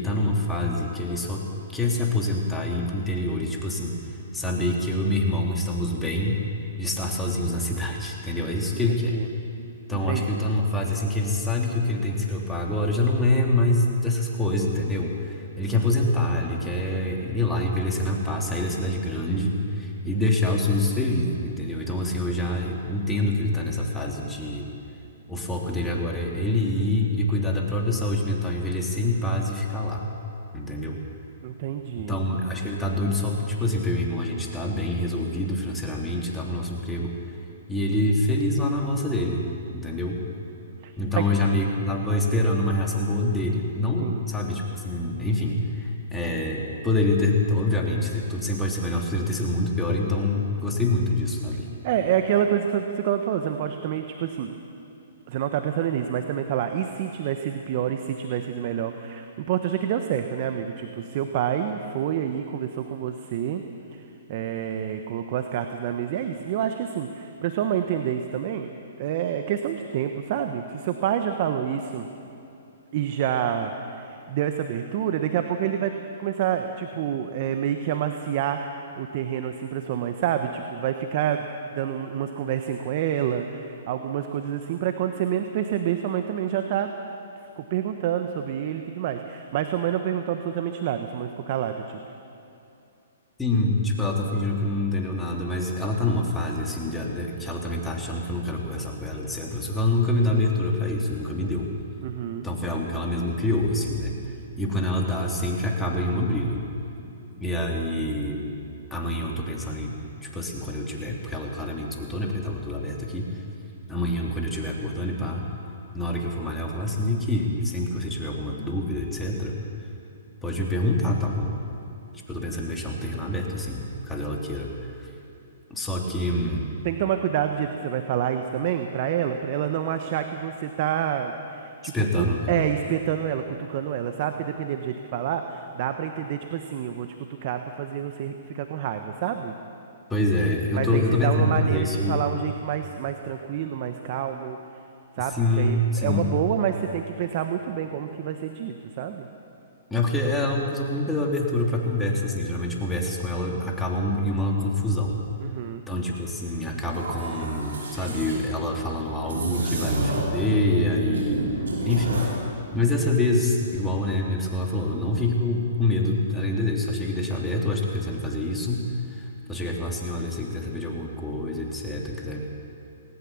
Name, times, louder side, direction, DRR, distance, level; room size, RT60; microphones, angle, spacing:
voice 1, 0.0-1.4 1.7-3.9 4.3-6.4 6.8-9.2 9.9-24.7 25.3-30.0 30.5-31.0 32.0-37.1 37.7-39.4 39.7-40.2 41.0-51.7 93.4-101.7 102.4-104.1 104.6-106.6 107.4-108.5 108.9-109.9 110.2-113.3 113.9-115.5 115.9-119.6 120.4-121.6 122.3-125.1 125.7-126.6 131.8-132.5 140.1-142.3 145.3-146.3 149.9-155.2 155.9-161.4 161.8-162.2 162.7-168.8 169.1-169.2 169.5-172.4, left 1 dB, 10° left, -1 dB, 3.1 m, -26 dB
voice 2, 9.9-10.5 31.4-32.1 40.8-41.4 44.0-44.2 51.8-54.5 55.3-63.6 63.9-64.0 64.3-68.7 69.0-72.1 72.9-75.9 76.2-81.5 81.7-86.9 87.6-92.0 102.0-102.5 126.8-139.5 140.7-144.6 145.2-149.3 155.4-155.8, right 9 dB, 45° right, 7 dB, 1.2 m, -28 dB
sound 1, 156.9-158.4 159.2-160.4 160.7-162.4, right 2 dB, 75° right, 5.4 m, -29 dB
19.5 x 19.0 x 7.2 m, 2.8 s
hypercardioid pair, 130°, 0 cm